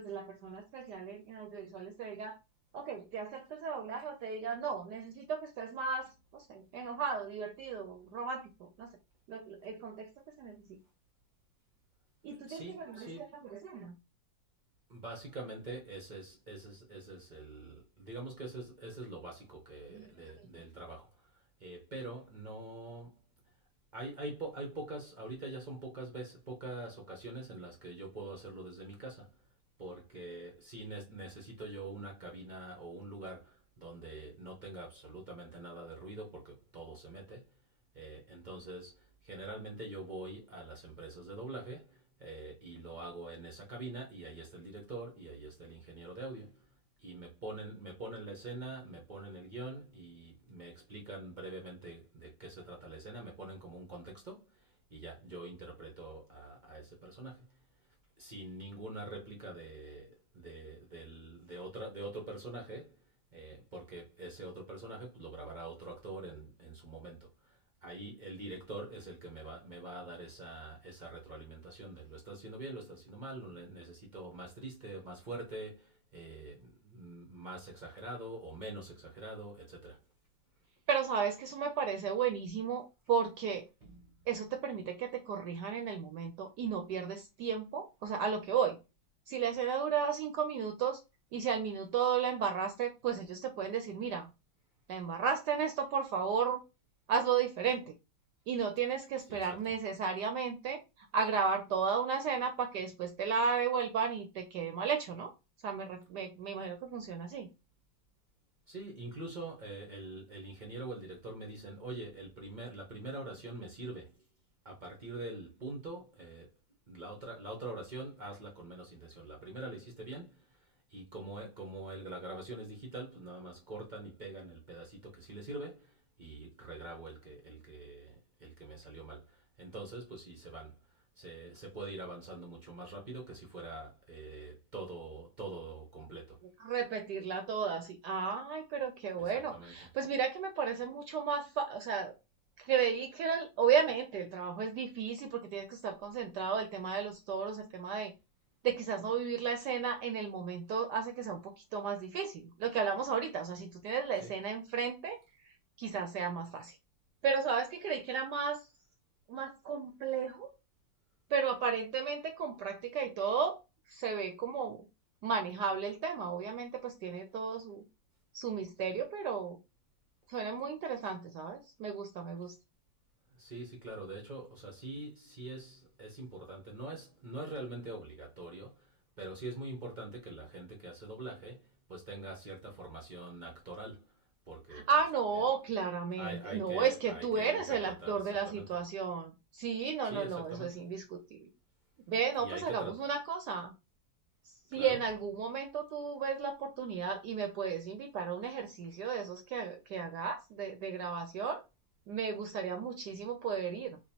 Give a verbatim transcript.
la persona especial en, en audiovisuales te diga, ok, te acepto ese doblaje, o te diga, no, necesito que estés más, no sé, enojado, divertido, romántico, no sé, lo, lo, el contexto que se necesita. Y tú tienes sí, que reconocer la persona. Básicamente ese es, ese es, ese es el, digamos que ese es, ese es lo básico que, de, del trabajo, eh, pero no, hay, hay, po, hay pocas, ahorita ya son pocas veces, pocas ocasiones en las que yo puedo hacerlo desde mi casa, porque sí ne necesito yo una cabina o un lugar donde no tenga absolutamente nada de ruido, porque todo se mete, eh, entonces generalmente yo voy a las empresas de doblaje, Eh, y lo hago en esa cabina, y ahí está el director y ahí está el ingeniero de audio, y me ponen, me ponen la escena, me ponen el guión y me explican brevemente de qué se trata la escena, me ponen como un contexto y ya, yo interpreto a, a ese personaje sin ninguna réplica de, de, del, de, otra, de otro personaje, eh, porque ese otro personaje pues, lo grabará otro actor en, en su momento. Ahí el director es el que me va, me va a dar esa, esa retroalimentación de lo estás haciendo bien, lo estás haciendo mal, lo necesito más triste, más fuerte, eh, más exagerado o menos exagerado, etcétera. Pero sabes que eso me parece buenísimo, porque eso te permite que te corrijan en el momento y no pierdes tiempo. O sea, a lo que voy, si la escena dura cinco minutos y si al minuto la embarraste, pues ellos te pueden decir, mira, la embarraste en esto, por favor, hazlo diferente, y no tienes que esperar necesariamente a grabar toda una escena para que después te la devuelvan y te quede mal hecho, ¿no? O sea, me, me, me imagino que funciona así. Sí, incluso eh, el, el ingeniero o el director me dicen, oye, el primer, la primera oración me sirve, a partir del punto, eh, la, otra, la otra oración hazla con menos intención, la primera la hiciste bien, y como, como el, la grabación es digital, pues nada más cortan y pegan el pedacito que sí le sirve, y regrabo el que, el, que, el que me salió mal. Entonces, pues sí, se van. Se, se puede ir avanzando mucho más rápido que si fuera eh, todo, todo completo. Repetirla toda, sí. Ay, pero qué bueno. Pues mira que me parece mucho más fácil, o sea, creí que era, obviamente, el trabajo es difícil porque tienes que estar concentrado, el tema de los toros, el tema de, de quizás no vivir la escena en el momento hace que sea un poquito más difícil. Lo que hablamos ahorita, o sea, si tú tienes la sí. escena enfrente, quizás sea más fácil. Pero sabes que creí que era más, más complejo, pero aparentemente con práctica y todo se ve como manejable el tema. Obviamente pues tiene todo su, su misterio, pero suena muy interesante, ¿sabes? Me gusta, me gusta. Sí, sí, claro. De hecho, o sea, sí, sí es, es importante. No es, no es realmente obligatorio, pero sí es muy importante que la gente que hace doblaje pues tenga cierta formación actoral. Porque, ah, no, claramente, hay, hay no, que, es que tú que eres el actor de la situación. Sí, no, sí, no, no, eso es indiscutible. Ve, no, y pues hagamos una cosa. Si claro. en algún momento tú ves la oportunidad y me puedes invitar a un ejercicio de esos que, que hagas, de, de grabación, me gustaría muchísimo poder ir.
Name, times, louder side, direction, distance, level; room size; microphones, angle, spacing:
voice 1, 0.0-2.3 2.7-8.9 9.3-10.1 10.4-10.8 12.2-14.0 19.9-20.0 80.9-83.7 84.3-88.8 89.3-91.0 91.3-94.3 94.9-96.6 97.1-97.9 98.5-105.3 105.6-107.5 136.6-142.1 142.6-148.1 148.6-155.2 155.4-156.8 157.2-158.7 159.3-160.5 161.3-163.6 163.9-164.8 165.2-167.8 168.3-169.6 170.3-172.5 184.7-191.5 192.1-193.7 194.4-201.6 202.1-204.0, right 6 dB, 70° right, 1.0 m, -34 dB
voice 2, 12.2-13.4 14.9-23.2 23.9-29.4 29.8-37.6 37.9-46.7 47.0-57.6 58.2-63.0 63.3-80.0 83.8-84.2 99.3-99.7 108.7-114.2 114.6-116.5 116.9-136.4 139.2-139.9 154.2-154.3 173.3-184.9 185.3-185.4 186.2-188.7 190.0-190.8 192.4-193.1 194.7-195.0, right 2 dB, 55° right, 0.5 m, -45 dB
5.0 x 2.3 x 2.8 m
omnidirectional pair, 2.2 m